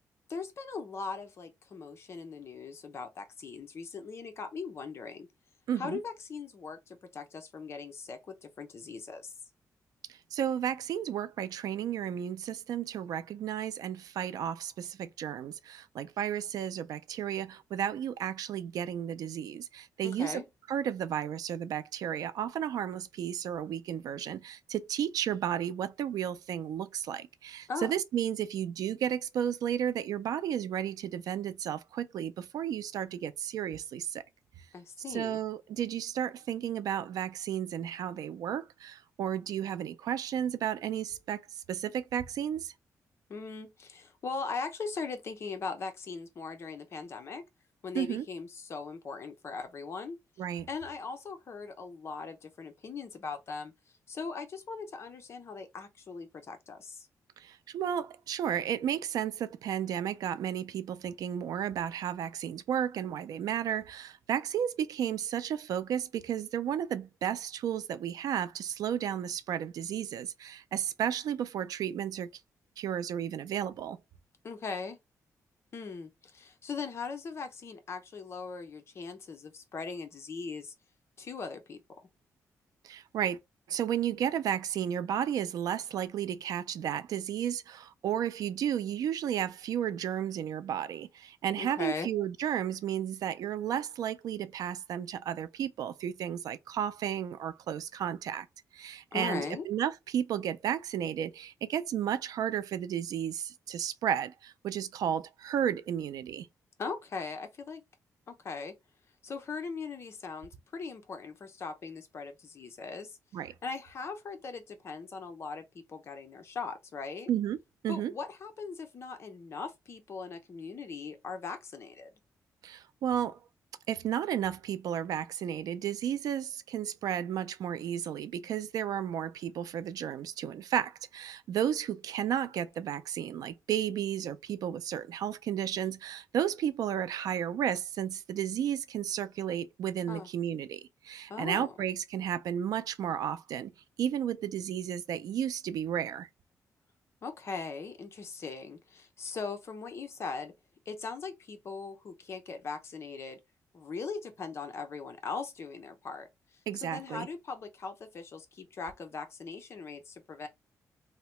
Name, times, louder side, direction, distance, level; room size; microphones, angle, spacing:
voice 1, 0.3-5.3 5.8-9.3 20.0-20.4 27.7-28.0 34.7-35.4 43.3-47.4 47.8-50.2 50.7-53.7 54.1-57.1 74.4-75.0 75.7-80.7 81.2-81.8 91.6-92.1 99.1-99.6 106.8-107.8 108.3-108.7 109.2-113.2 113.6-117.3 117.9-122.1 140.1-140.3 141.3-141.7 147.2-150.5 150.9-153.4 153.7-156.3 156.7-160.5, left 4 dB, 45° left, 0.6 m, -40 dB
voice 2, 5.7-6.0 10.3-20.4 20.7-34.2 35.1-41.4 41.7-42.7 47.9-48.3 50.4-50.7 57.4-72.3 72.8-74.0 82.8-83.4 83.7-98.5 98.7-106.5 113.3-113.5 117.3-117.6 117.8-118.1 122.6-123.4 123.9-143.7 144.0-146.3 156.7-157.3, right 9 dB, 75° right, 0.3 m, -33 dB
2.8 x 2.1 x 3.0 m
cardioid pair, 135°, 6 cm